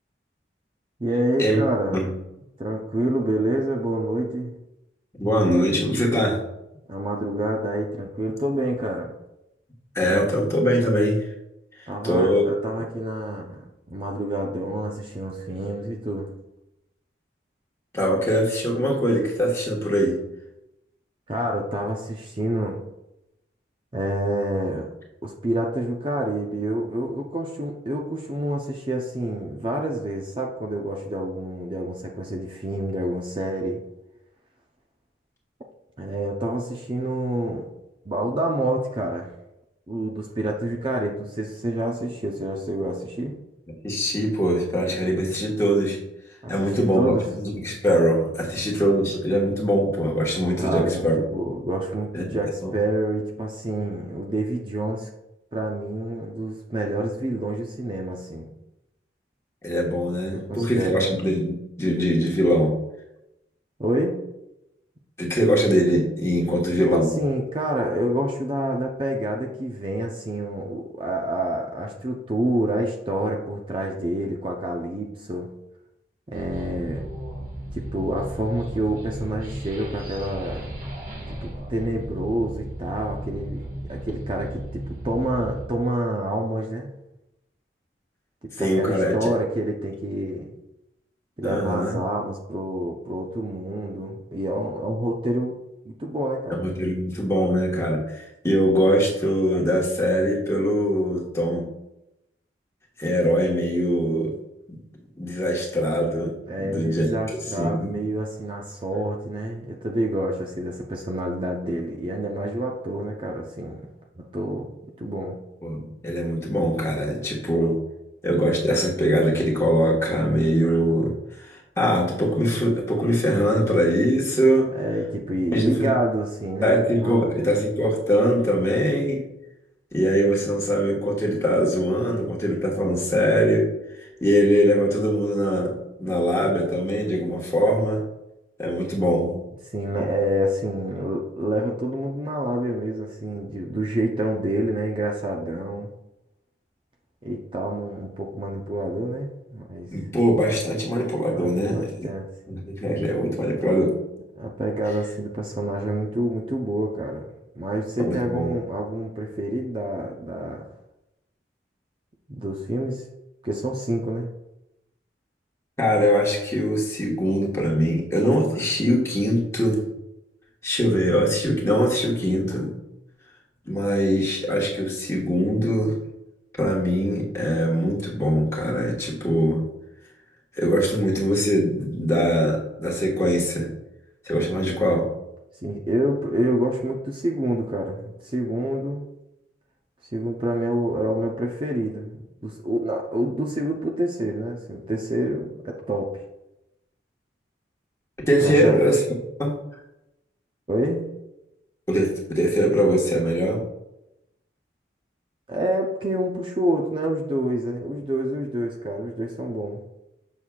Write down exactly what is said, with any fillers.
E aí, É, cara, tranquilo, beleza? Boa noite. boa noite, como você tá? A madrugada aí, tranquilo? Tô bem, cara. É, eu tô, tô bem também. Tava, eu Tô, tava aqui na madrugadona assistindo uns filmes e tudo. tava querendo assistir alguma coisa. O que você tá assistindo por aí? Cara, eu tava assistindo é, Os Piratas do Caribe. Eu, eu, eu costumo, eu costumo assistir assim várias vezes, sabe? Quando eu gosto de algum, de alguma sequência de filme, de alguma série. É, eu tava assistindo Baú da Morte, cara. O dos Piratas do Caribe. Não sei se você já assistiu. Você já chegou a assistir? Assisti, pô, praticamente assisti todos. É muito Assistiu bom, eu todos? gosto do Jack Sparrow. Assisti todos, ele é muito bom, pô, eu gosto muito do Jack Cara, Sparrow. tipo, eu gosto muito do Jack Sparrow e, tipo assim, o David Jones, pra mim, um dos melhores vilões do cinema, assim. Ele é bom, Eu né? Por que que você gosta considero. dele de, de, de vilão? Oi? Por que você gosta dele enquanto Tipo vilão? assim, cara, eu gosto da, da pegada que vem, assim, o, a, a, a estrutura, a história por trás dele, com a Calypso. É, tipo, a forma que o personagem chega com aquela, tipo, tenebroso e tal, aquele, aquele cara que, tipo, toma, toma almas, né? Tipo, Sim, o aquela cara é história tipo. que ele tem que levar as Aham. almas pro, pro outro mundo. E é um, é um roteiro muito bom, né, É um cara? roteiro muito bom, né, cara? E eu gosto da série pelo tom. Herói meio desastrado É do meio Jack, desastrado, assim. meio assim na sorte, né? Eu também gosto, assim, dessa personalidade dele. E ainda mais do ator, né, cara? Assim, ator muito bom. Pô, ele é muito bom, cara. Tipo, eu gosto dessa pegada que ele coloca meio. Ah, tô um pouco me, fu- um pouco me ferrando pra isso. É, tipo, e Mas no final, ligado, assim, né? tá se impor- ele tá se importando também. E aí você não sabe o quanto ele tá zoando, o quanto ele tá falando sério. E ele leva todo mundo na, na lábia também, de alguma forma. É muito bom. Sim, né, é assim, leva todo mundo na lábia mesmo, assim, de- do jeitão dele, né? Engraçadão e tal, um, um pouco manipulador, né? Mas Pô, bastante manipulador, né? bastante. Ele é muito manipulador. A pegada assim do personagem é muito, muito boa, cara. Mas É você tem muito bom. algum, algum preferido da, da, dos filmes? Porque são cinco, né? Cara, eu acho que o segundo pra mim. Eu não assisti o quinto. Deixa eu ver, eu assisti o, não assisti o quinto, mas acho que o segundo, pra mim, é muito bom, cara. É tipo, eu gosto muito você da, da sequência. Você gosta mais de qual? Sim, eu, eu gosto muito do segundo, cara. Segundo, segundo pra mim é o, é o meu preferido. O, o, na- o do segundo pro terceiro, né? Assim, o terceiro é top. O Mas terceiro, é. assim, Oi? o ter- o terceiro pra você é melhor? É porque um puxa o outro, né? Os dois, né? Os dois, os dois, cara. Os dois são bons.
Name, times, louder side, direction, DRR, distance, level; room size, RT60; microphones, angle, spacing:
voice 1, 1.0-2.0 2.6-4.6 6.9-9.1 11.9-16.3 21.3-22.8 23.9-24.9 25.2-33.8 36.0-37.7 38.1-39.3 39.9-43.4 46.4-47.2 50.6-55.1 55.5-58.5 60.3-61.2 63.8-64.2 66.9-75.5 76.3-77.1 77.7-80.7 81.4-83.6 83.9-86.9 88.6-90.5 91.4-95.6 95.9-96.6 98.5-98.6 106.5-113.8 114.2-114.7 115.0-115.4 124.7-127.4 139.7-145.9 147.2-149.9 151.4-152.3 154.4-157.3 157.6-160.7 162.3-163.0 163.4-164.3 185.6-189.0 190.1-196.2 198.4-198.9 200.7-201.1 205.5-209.8, right 1 dB, 30° right, 1 dB, 0.6 m, -27 dB
voice 2, 5.2-6.4 9.9-11.3 11.8-12.5 17.9-20.2 43.8-46.0 46.5-51.2 52.1-52.7 59.6-62.7 65.2-67.1 88.5-89.3 91.4-92.0 96.5-101.7 103.0-104.4 104.7-104.8 105.1-106.3 106.6-107.1 107.6-108.0 115.6-117.8 118.2-124.7 125.5-125.9 126.6-129.2 129.9-133.7 134.0-138.0 138.6-139.4 149.9-152.1 152.5-153.9 158.0-158.5 165.8-169.8 170.6-172.7 173.7-176.0 176.6-179.6 180.5-183.7 184.2-185.1 198.3-199.0 199.4-199.5 201.9-203.6, equal, 15° left, -2 dB, 1.3 m, -22 dB
drone and metro announcement, 76.3-85.7, right 1 dB, 45° right, 1.5 m, -35 dB
7.2 x 6.4 x 2.3 m, 0.88 s
head